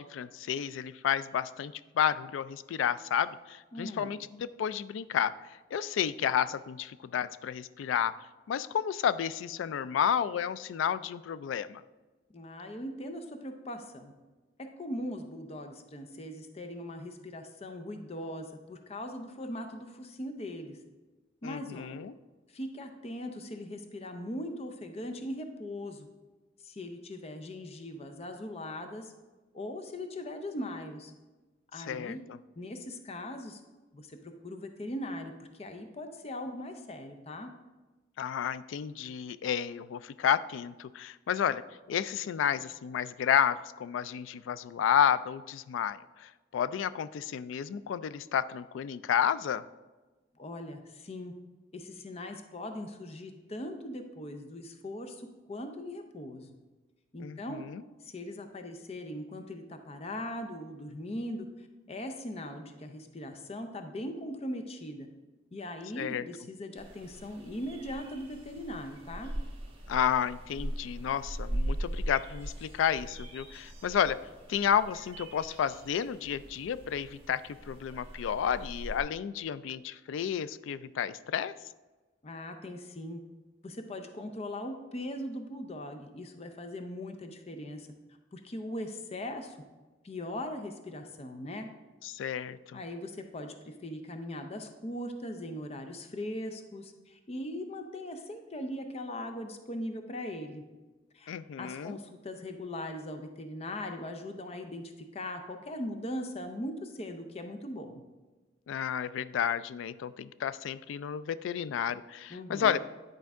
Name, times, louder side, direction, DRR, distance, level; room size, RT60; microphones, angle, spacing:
voice 1, 0.0-8.1 8.5-11.8 21.4-22.1 31.8-32.4 38.2-41.6 41.9-49.6 57.2-57.8 66.0-66.2 69.9-74.2 74.5-81.5 92.0-92.8 101.3-102.0 108.7-112.8, left 8 dB, 90° left, 16 dB, 0.3 m, -31 dB
voice 2, 3.7-4.1 12.3-14.1 14.8-20.8 21.4-22.1 22.5-26.1 26.6-29.1 29.5-31.1 31.7-32.2 32.6-33.6 33.9-37.5 50.4-51.3 51.7-56.5 57.1-57.6 58.0-61.5 61.9-65.1 65.5-69.3 82.2-83.2 83.6-87.9 88.3-89.6 90.0-91.7 92.7-100.6 101.1-104.8 105.1-108.0 112.3-112.8, left 1 dB, 35° left, 6 dB, 0.5 m, -40 dB
sound 1, 66.8-79.0, right 1 dB, 30° right, 1.2 m, -40 dB
10.0 x 4.6 x 3.5 m, 1.2 s
head